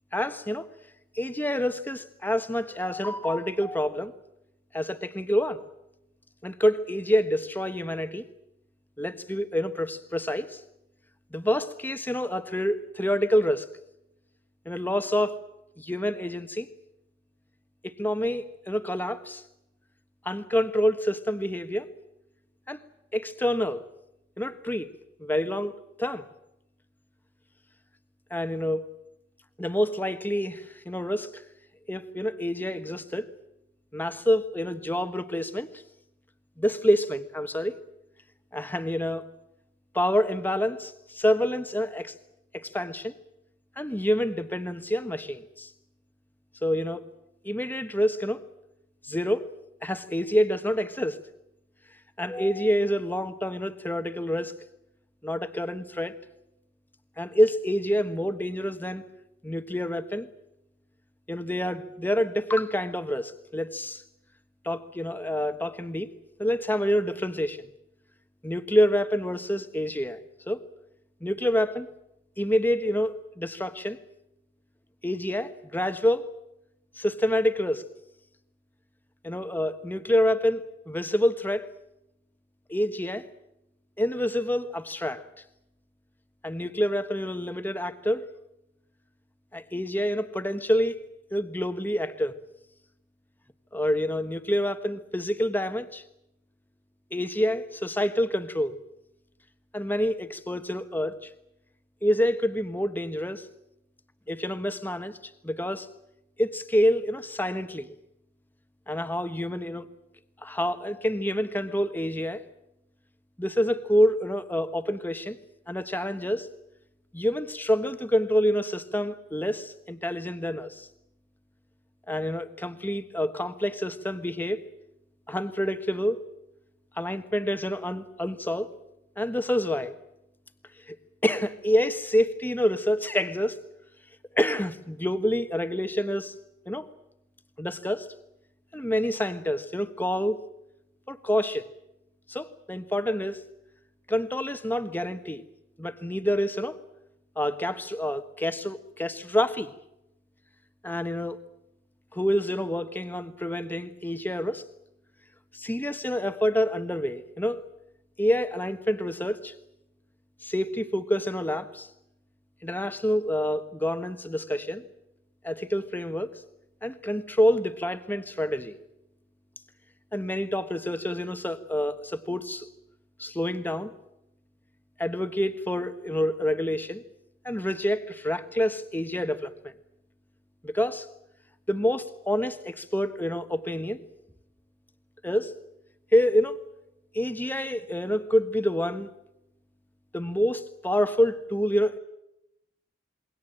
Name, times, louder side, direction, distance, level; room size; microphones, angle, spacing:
voice 1, 0.1-0.7 1.1-4.1 4.7-5.6 6.4-8.2 9.0-10.6 11.3-13.7 14.6-15.4 15.8-16.7 17.8-19.4 20.2-21.9 22.7-22.8 23.1-23.8 24.4-24.9 25.2-26.3 28.3-28.8 29.6-31.4 31.9-33.3 33.9-35.7 36.6-37.8 38.5-39.3 39.9-42.1 42.5-43.1 43.8-45.7 46.6-47.0 47.4-48.4 49.0-49.5 49.8-51.2 52.2-54.5 55.2-56.2 57.2-59.0 59.4-60.3 61.3-64.0 64.6-66.1 66.4-67.6 68.4-70.6 71.2-71.9 72.4-74.0 75.0-76.3 77.0-77.8 79.2-81.7 82.7-83.2 84.0-85.3 86.4-88.3 89.5-91.0 91.3-92.4 93.7-96.0 97.1-98.8 99.7-101.3 102.0-103.5 104.3-105.9 106.4-107.9 108.9-109.9 110.4-112.4 113.4-115.4 115.7-116.5 117.1-120.9 122.1-124.6 125.3-126.2 127.0-128.7 129.2-130.0 130.9-131.0 131.2-133.6 134.3-136.3 136.7-136.9 137.6-138.1 138.7-140.4 141.1-141.7 142.3-143.4 144.1-145.4 145.8-146.8 147.4-149.7 150.8-151.4 152.1-154.6 155.5-157.7 158.2-159.5 160.4-161.9 162.6-164.8 165.4-166.3 166.8-168.8 170.1-172.7 173.2-173.9 175.0-177.0 177.4-179.7 180.6-181.1 181.7-184.0 185.2-185.5 186.1-186.6 187.1-189.1 190.1-192.0, equal, 10° left, 1.3 m, -27 dB
27.5 x 22.5 x 7.7 m
head